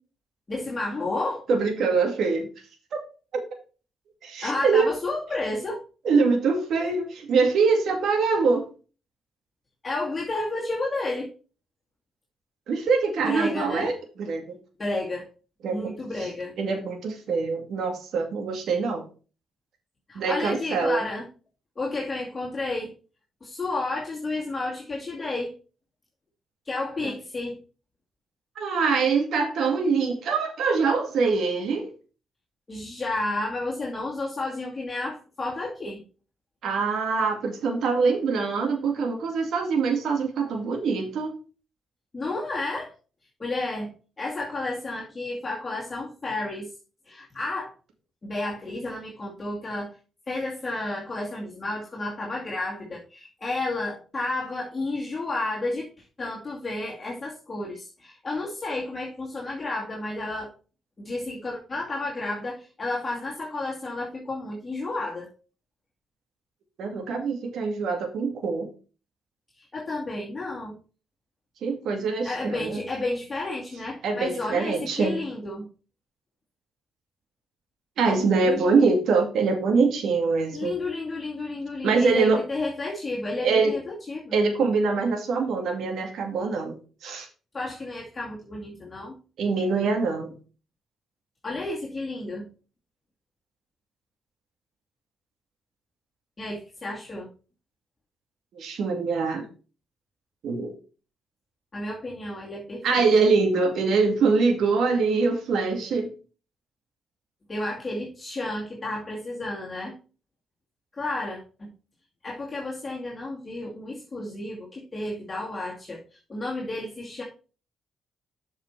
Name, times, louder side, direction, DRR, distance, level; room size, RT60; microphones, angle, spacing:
voice 1, 0.5-1.5 4.4-5.8 9.8-11.3 13.2-13.9 14.8-15.3 15.6-16.8 20.1-21.3 21.8-22.9 23.4-25.5 26.7-27.6 32.7-36.0 42.1-42.9 43.4-46.7 47.1-47.7 48.2-49.9 50.3-55.9 56.2-60.5 61.0-65.3 69.6-70.8 72.2-75.7 78.1-78.9 80.5-84.4 87.5-89.2 91.4-92.5 96.4-97.3 101.7-103.0 107.5-110.0 111.0-111.7 112.2-116.0 116.3-117.2, left 2 dB, 25° left, -4 dB, 2.3 m, -31 dB
voice 2, 1.5-2.5 3.3-3.4 4.2-4.9 6.0-8.6 12.7-14.6 15.6-15.9 16.2-16.3 16.6-19.0 20.1-21.0 28.6-31.9 36.6-41.3 66.8-68.7 71.6-72.8 74.0-75.2 78.0-80.7 81.8-82.4 83.4-83.7 84.3-86.8 87.0-87.3 89.4-90.3 98.5-99.4 100.4-100.8 102.8-106.1, right 4 dB, 70° right, 3 dB, 2.1 m, -24 dB
7.3 x 5.5 x 4.5 m, 0.35 s
cardioid pair, 90°, 0 cm